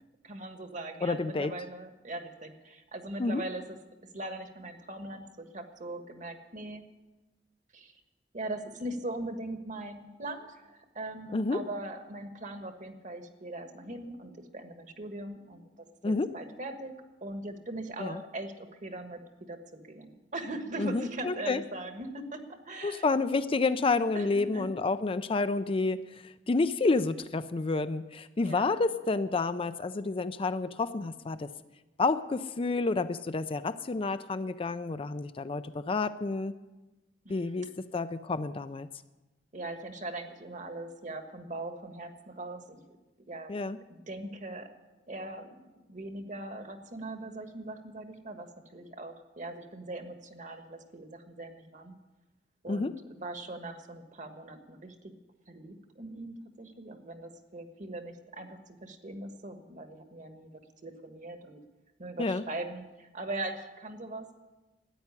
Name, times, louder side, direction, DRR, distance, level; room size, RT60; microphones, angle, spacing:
voice 1, 0.2-3.8 4.1-6.8 7.7-7.9 8.3-15.7 16.0-16.9 17.2-23.1 24.1-24.6 28.4-28.8 37.2-37.6 39.5-43.0 43.3-43.5 43.9-44.7 45.1-45.6 45.9-51.9 52.6-52.9 53.2-55.1 55.5-60.5 60.8-61.6 62.0-64.3, right 2 dB, 45° right, 8 dB, 1.4 m, -40 dB
voice 2, 1.0-1.5 3.2-3.4 11.3-11.6 16.0-16.3 18.0-18.2 20.8-21.6 22.8-31.5 32.0-36.5 37.3-38.9 43.5-43.8 52.7-53.0 62.2-62.4, left 3 dB, 30° left, 12 dB, 0.4 m, -29 dB
13.5 x 9.4 x 9.7 m, 1.1 s
head